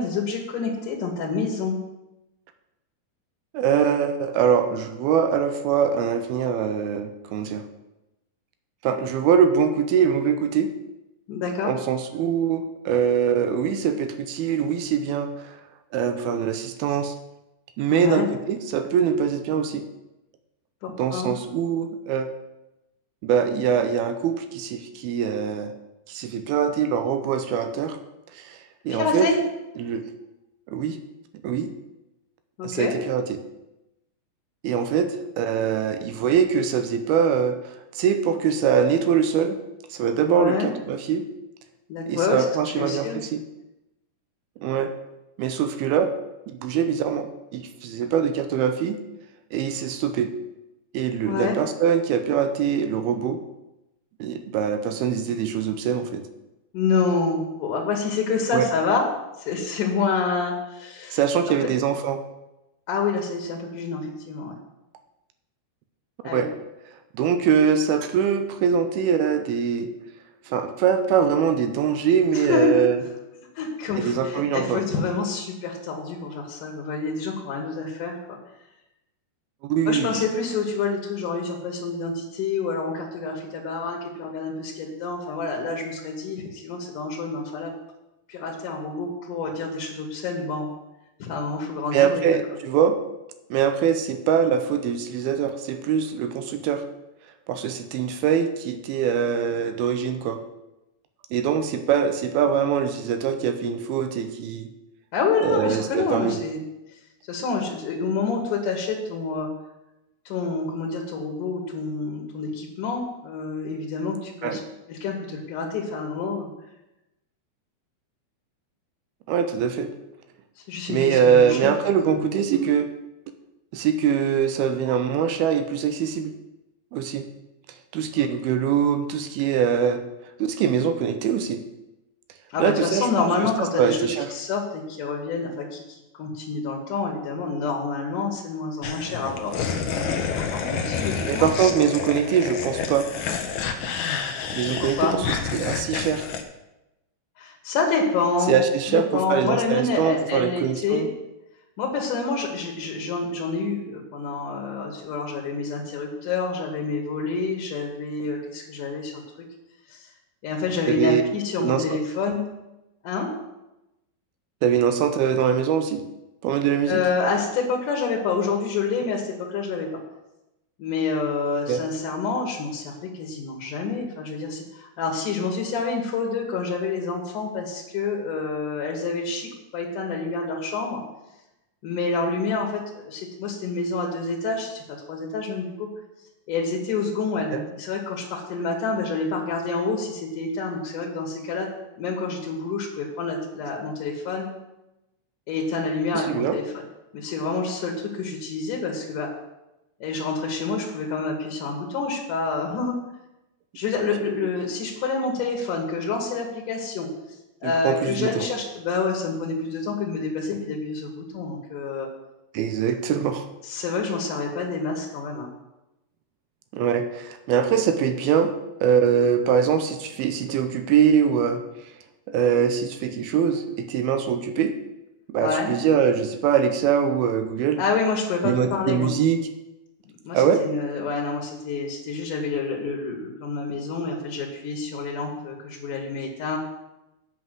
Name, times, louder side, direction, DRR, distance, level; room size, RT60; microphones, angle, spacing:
voice 1, 0.0-1.8 11.3-11.7 17.9-18.3 20.8-21.3 28.9-29.4 32.6-32.9 40.3-40.7 41.9-43.2 51.3-51.6 56.7-59.1 59.4-61.2 62.9-64.6 66.2-66.4 72.3-72.8 73.6-78.4 79.9-87.7 88.3-90.7 91.2-92.4 105.1-106.6 107.3-109.5 110.3-114.6 114.9-116.5 120.7-121.7 122.0-122.3 132.5-141.4 144.8-145.2 147.4-148.6 148.9-151.1 151.8-159.2 159.9-160.0 160.4-162.4 163.0-163.3 166.9-169.9 170.8-181.0 181.8-185.9 186.5-191.7 192.0-194.5 195.5-196.6 197.1-199.3 200.0-203.0 203.7-207.1 207.6-212.1 213.6-215.5 225.4-225.7 227.8-229.1 230.2-236.6, left 4 dB, 65° left, 0 dB, 2.4 m, -27 dB
voice 2, 3.5-7.6 8.8-10.7 11.6-15.6 15.9-17.1 17.8-19.8 21.0-22.3 23.2-25.7 26.1-28.0 28.4-28.6 28.9-29.3 29.8-30.0 30.7-31.0 31.4-31.7 32.6-33.4 34.6-35.1 35.4-39.6 39.9-41.2 42.1-43.4 44.6-44.9 45.4-46.1 46.5-49.0 49.5-50.3 50.9-53.4 54.2-56.2 58.5-58.6 61.1-62.2 66.3-66.5 67.1-69.9 70.5-73.0 74.0-74.8 79.6-80.1 91.9-93.0 93.5-96.9 97.5-100.4 101.3-104.7 105.4-106.4 114.4-114.6 119.3-119.9 120.9-122.9 123.7-126.3 126.9-127.3 127.9-130.0 130.4-131.6 132.6-133.1 133.4-134.3 141.3-143.1 144.5-145.0 145.5-146.3 148.5-151.1 160.9-161.2 161.6-162.0 164.6-166.0 166.4-167.0 171.7-171.8 187.5-187.6 196.1-196.6 207.6-208.5 212.5-213.4 216.7-218.5 218.8-221.7 222.3-224.7 225.3-227.8 228.4-229.4 230.3-230.6, right 8 dB, 85° right, 8 dB, 2.5 m, -23 dB
sound 1, 138.8-146.4, left 6 dB, 85° left, 1.7 m, -29 dB
7.6 x 5.7 x 7.5 m, 0.94 s
omnidirectional pair, 4.6 m